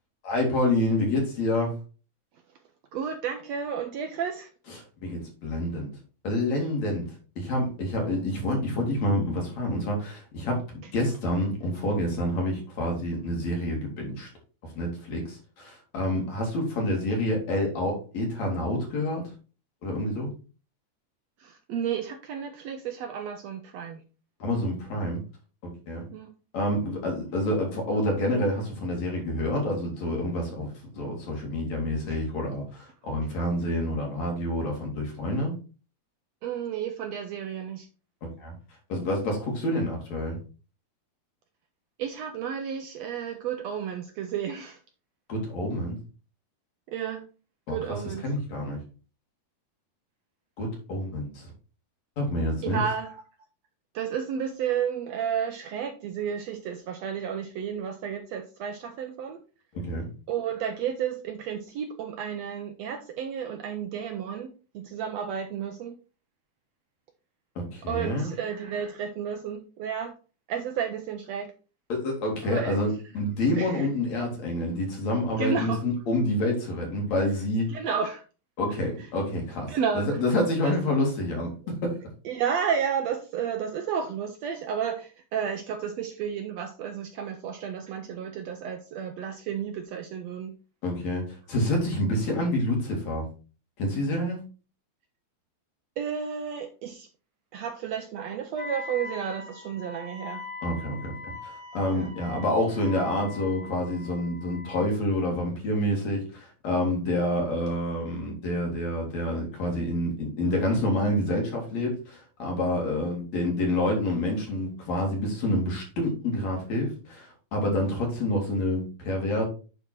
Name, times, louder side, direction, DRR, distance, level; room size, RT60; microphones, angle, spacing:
voice 1, 0.2-1.8 5.0-5.9 6.2-7.1 7.4-14.3 14.7-19.3 19.8-20.3 24.4-25.2 25.6-26.1 26.5-30.7 31.0-35.5 38.2-38.5 38.9-40.4 45.3-46.0 47.7-47.8 48.2-48.8 50.6-51.5 52.2-52.8 59.7-60.1 67.6-68.3 71.9-77.7 78.6-82.0 90.8-93.3 93.8-94.4 100.6-101.1 101.4-119.5, left 1 dB, 60° left, 0 dB, 3.7 m, -28 dB
voice 2, 2.9-4.5 21.4-24.0 26.1-26.4 32.1-32.2 36.4-37.9 42.0-44.8 46.9-47.3 47.7-48.2 52.6-53.2 53.9-59.4 60.3-65.9 67.9-70.1 70.5-71.5 72.4-72.8 73.6-73.9 75.4-75.8 77.7-78.2 79.7-80.1 80.6-80.7 82.2-90.5 96.0-97.1 97.5-100.4 101.9-102.1, right 7 dB, 70° right, 6 dB, 1.6 m, -32 dB
Wind instrument woodwind instrument, 98.6-105.0, left 4 dB, 75° left, 5.1 m, -42 dB
9.2 x 4.3 x 4.5 m, 0.35 s
omnidirectional pair, 3.6 m